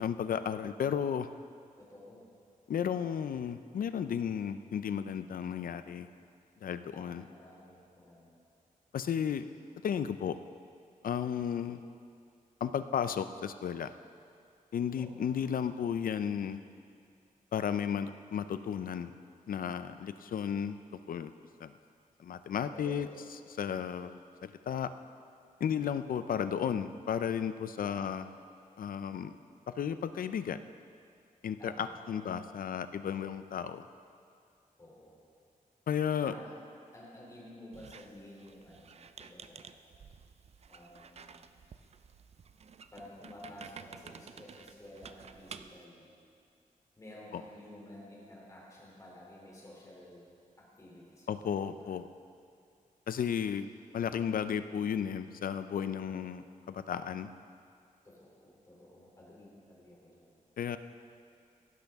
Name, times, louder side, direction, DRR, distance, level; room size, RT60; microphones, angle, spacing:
voice 1, 0.0-1.3 2.7-6.1 6.6-7.2 8.9-9.5 9.8-10.4 11.0-11.8 12.6-13.9 14.7-16.6 17.5-19.1 19.5-21.3 21.6-21.7 22.2-23.1 23.5-24.9 25.6-28.3 28.8-29.3 29.7-30.6 31.4-33.9 35.9-36.3 51.3-52.1 53.1-53.7 53.9-57.3 60.6-60.8, left 8 dB, 80° left, 12 dB, 0.5 m, -34 dB
voice 2, 1.8-2.3 6.9-8.4 11.6-11.8 15.0-15.2 22.7-23.4 27.8-28.2 31.6-32.2 34.8-35.2 36.1-36.6 36.9-39.7 40.7-41.5 42.9-46.1 47.0-50.3 50.6-51.9 58.0-60.4, left 1 dB, 25° left, -4 dB, 3.1 m, -52 dB
Squeak, 37.7-45.8, right 6 dB, 45° right, 0.4 m, -52 dB
15.5 x 12.0 x 3.6 m, 2.3 s
wide cardioid pair, 165°, 14 cm